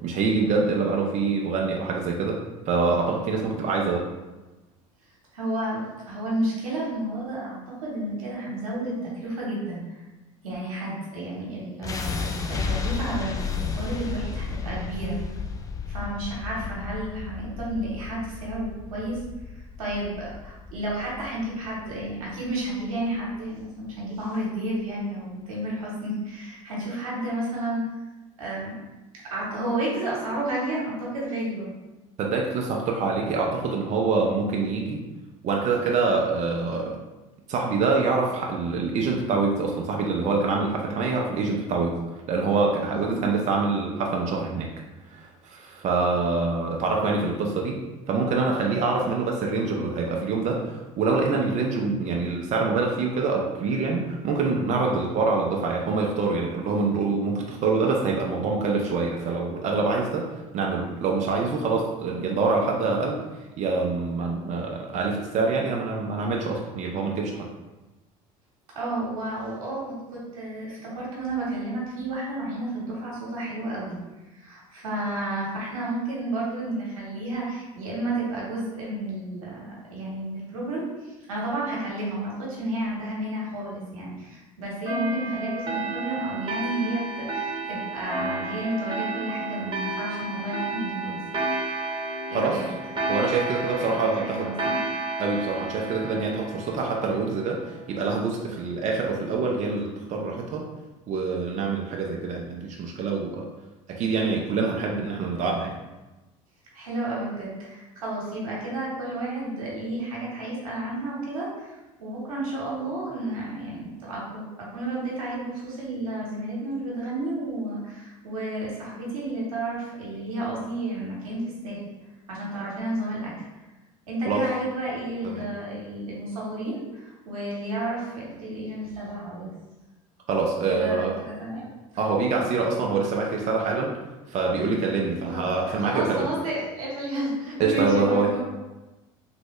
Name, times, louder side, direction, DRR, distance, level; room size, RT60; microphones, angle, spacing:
voice 1, 0.0-2.4 2.7-4.1 32.2-35.0 35.4-37.0 37.5-42.0 42.3-44.7 45.1-47.8 48.1-63.2 63.6-67.5 92.3-92.6 93.1-94.5 95.2-100.7 101.1-103.5 103.9-105.8 124.2-124.5 125.2-125.4 130.3-131.2 132.0-134.0 134.3-136.3 137.6-138.3, right 4 dB, 45° right, 0 dB, 0.5 m, -25 dB
voice 2, 5.3-9.9 10.4-15.2 15.9-19.2 19.5-27.8 28.4-28.7 29.2-31.7 42.8-43.2 68.7-74.0 74.3-91.2 92.3-92.7 93.5-93.7 94.2-94.8 106.7-121.8 122.3-123.3 124.1-129.5 130.7-131.7 135.3-135.4 135.8-138.4, right 1 dB, 85° right, -5 dB, 1.0 m, -31 dB
sound 1, 11.8-23.9, left 5 dB, 20° left, 0.4 m, -33 dB
sound 2, 84.9-97.9, right 2 dB, 25° right, 1.0 m, -32 dB
3.1 x 2.6 x 3.1 m, 1.1 s
hypercardioid pair, 70°, 17 cm